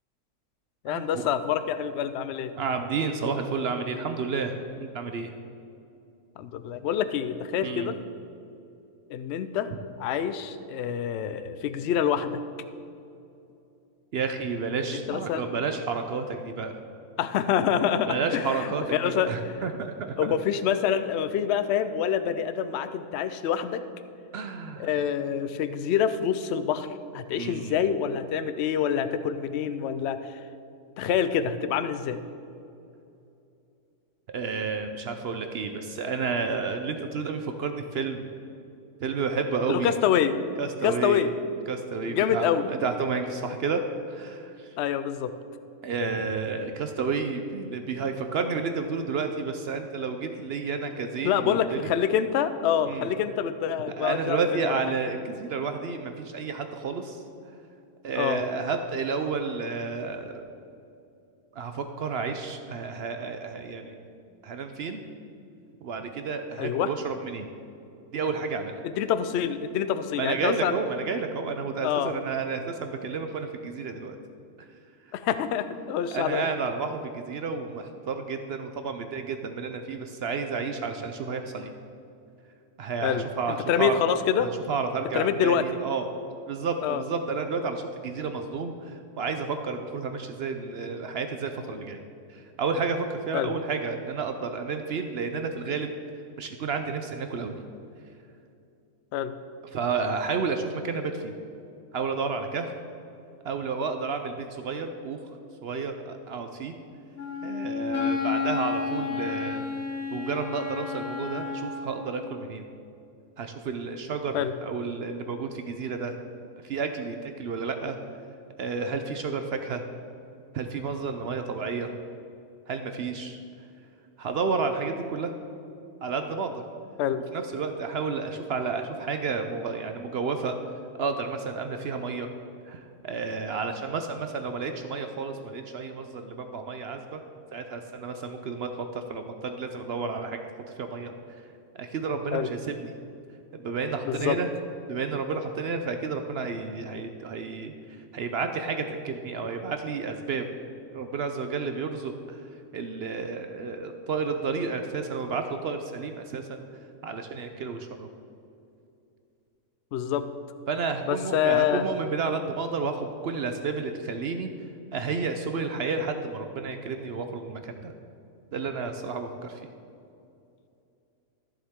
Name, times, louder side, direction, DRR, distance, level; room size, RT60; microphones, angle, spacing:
voice 1, 0.8-2.5 6.4-8.0 9.1-9.7 10.0-12.4 14.9-15.5 17.2-19.3 20.2-23.8 24.8-30.4 31.0-32.2 39.7-40.4 40.8-41.3 42.1-42.7 44.8-45.3 51.2-54.8 58.1-58.4 66.6-66.9 68.8-70.8 71.8-72.1 75.1-76.5 83.0-84.5 85.1-85.8 86.8-87.0 93.3-93.5 99.1-99.3 114.3-114.5 127.0-127.2 142.3-142.5 144.0-144.4 159.9-160.3 161.1-161.8, left 9 dB, 70° left, 12 dB, 0.6 m, -26 dB
voice 2, 2.6-4.5 4.8-5.3 7.6-7.9 14.1-16.8 18.1-20.2 24.3-24.9 27.3-27.9 34.3-38.3 39.0-39.9 40.6-41.3 41.7-43.8 44.1-44.7 45.8-51.9 52.9-53.1 54.0-57.2 58.0-60.3 61.5-64.0 64.4-65.0 65.8-67.5 68.1-68.8 70.2-74.2 76.1-81.7 82.8-84.0 84.4-86.1 86.5-92.0 92.3-95.9 96.4-97.6 99.7-101.3 101.9-102.7 103.4-105.2 105.6-106.7 107.4-109.6 110.1-112.6 113.4-116.1 116.6-118.0 118.6-119.8 120.5-121.9 122.7-123.4 124.2-125.3 126.0-126.6 127.3-130.6 131.0-132.3 132.7-137.2 137.5-140.5 140.8-141.1 141.7-142.9 143.6-144.5 144.9-147.7 148.1-150.5 150.9-152.4 152.7-156.6 157.0-158.1 160.7-164.5 164.9-167.9 168.5-169.6, right 5 dB, 65° right, 7 dB, 0.6 m, -31 dB
Wind instrument woodwind instrument, 107.2-112.0, left 5 dB, 45° left, 1.4 m, -31 dB
14.0 x 7.3 x 3.6 m, 2.6 s
omnidirectional pair, 1.6 m